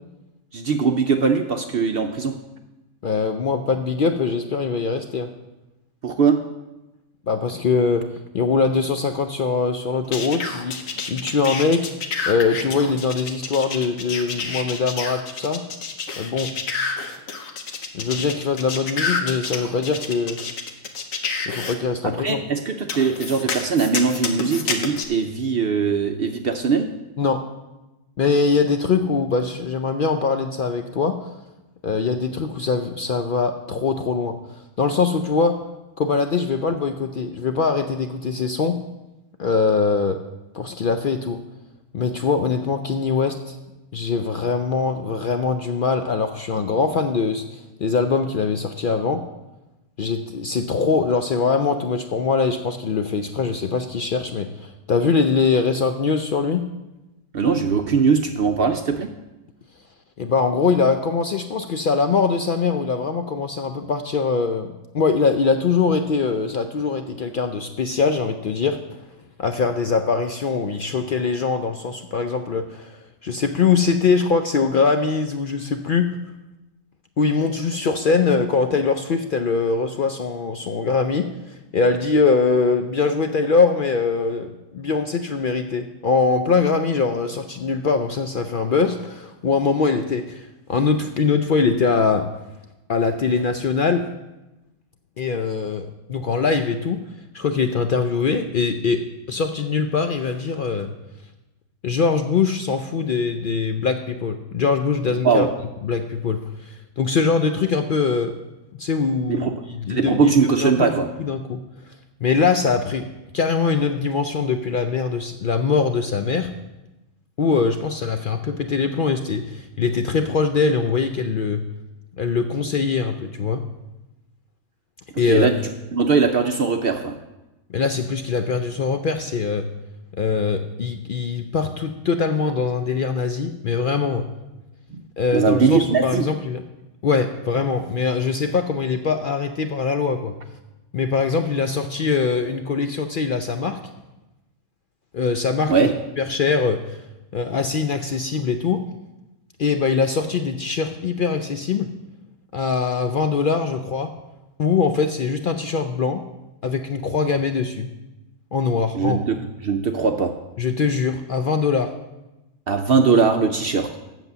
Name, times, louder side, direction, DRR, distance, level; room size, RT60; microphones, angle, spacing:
voice 1, 0.5-2.3 6.0-6.4 22.2-26.9 57.3-59.1 105.1-105.5 109.3-109.5 109.9-111.1 125.3-125.6 125.9-127.1 134.9-135.0 135.3-136.3 145.7-145.9 158.9-159.4 159.6-160.3 162.7-163.9, right 5 dB, 60° right, 5 dB, 0.6 m, -20 dB
voice 2, 3.0-5.3 7.3-8.0 8.3-10.8 11.1-11.9 12.3-15.6 16.2-16.5 17.9-20.4 21.5-22.4 27.2-27.4 28.2-31.2 31.8-35.6 36.0-38.8 39.4-40.2 40.5-41.4 41.9-43.6 43.9-49.2 50.0-56.6 60.2-68.8 69.4-76.1 77.2-92.2 92.9-94.0 95.2-97.0 97.3-100.9 101.8-105.5 105.8-108.3 108.8-110.9 111.2-111.6 112.2-113.1 113.3-116.5 117.4-121.6 122.2-123.6 125.2-125.5 127.7-129.7 130.2-134.2 135.2-136.6 137.0-140.3 140.9-143.8 145.1-145.9 146.2-147.0 147.3-148.8 149.6-151.9 152.5-154.1 154.6-156.2 156.6-157.9 158.5-159.2 160.6-161.9, left 5 dB, 85° left, 6 dB, 0.4 m, -22 dB
sound 1, 10.1-21.7 22.9-25.0, left 5 dB, 65° left, 1.3 m, -28 dB
8.0 x 7.3 x 6.8 m, 1.0 s
omnidirectional pair, 1.5 m